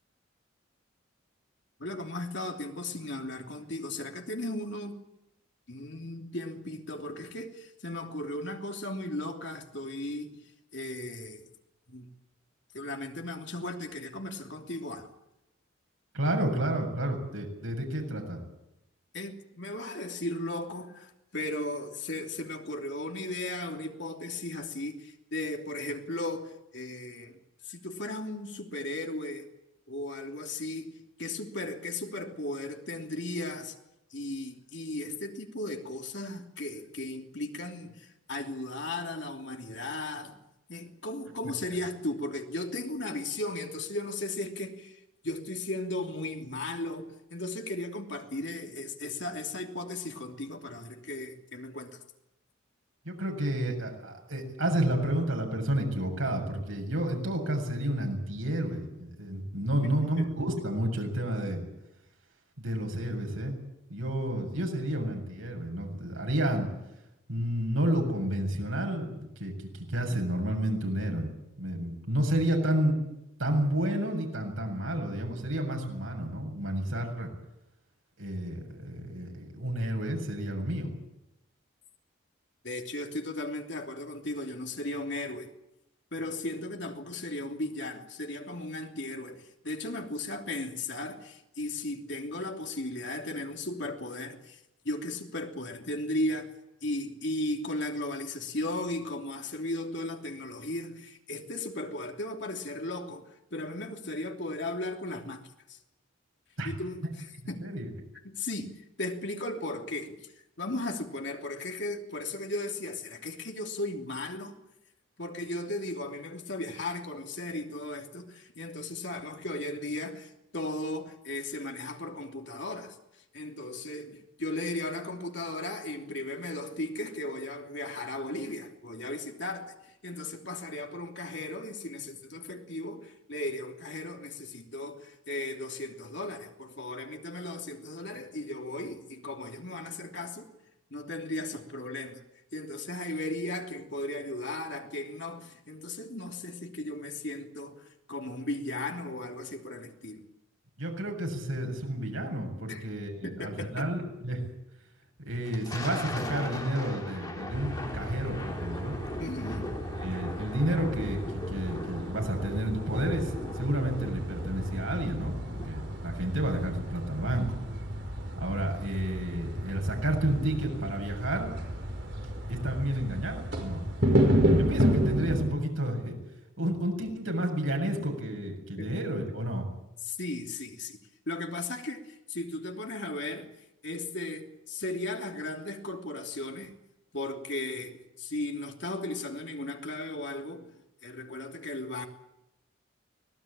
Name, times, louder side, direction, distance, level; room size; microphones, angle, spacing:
voice 1, 1.8-5.0 5.7-10.4 10.7-11.4 11.9-12.1 12.7-15.1 19.1-27.4 27.6-29.5 29.9-33.7 34.1-40.4 40.7-45.0 45.2-52.0 59.8-60.3 82.6-85.5 86.1-94.6 94.8-96.5 96.8-103.2 103.5-105.8 106.6-107.7 108.2-110.3 110.6-114.5 115.2-123.0 123.3-140.5 140.9-142.2 142.5-150.2 152.7-152.8 153.2-153.9 159.2-159.7 178.8-178.9 180.0-181.0 181.3-183.5 183.8-186.7 187.1-192.1, left 2 dB, 60° left, 3.0 m, -36 dB
voice 2, 16.1-18.4 53.1-61.6 62.6-63.6 63.9-66.7 67.3-71.3 71.6-73.0 73.4-77.3 78.2-80.9 106.6-106.7 107.6-107.9 150.8-154.4 155.2-159.0 160.0-161.2 161.5-167.6 168.4-171.5 172.5-173.8 174.6-176.2 176.6-179.7, right 1 dB, 80° right, 7.3 m, -31 dB
Thunder, 155.3-166.1, left 1 dB, 20° left, 3.1 m, -39 dB
sound 1, 157.5-175.4, equal, 55° right, 5.2 m, -31 dB
25.0 x 19.0 x 8.9 m
head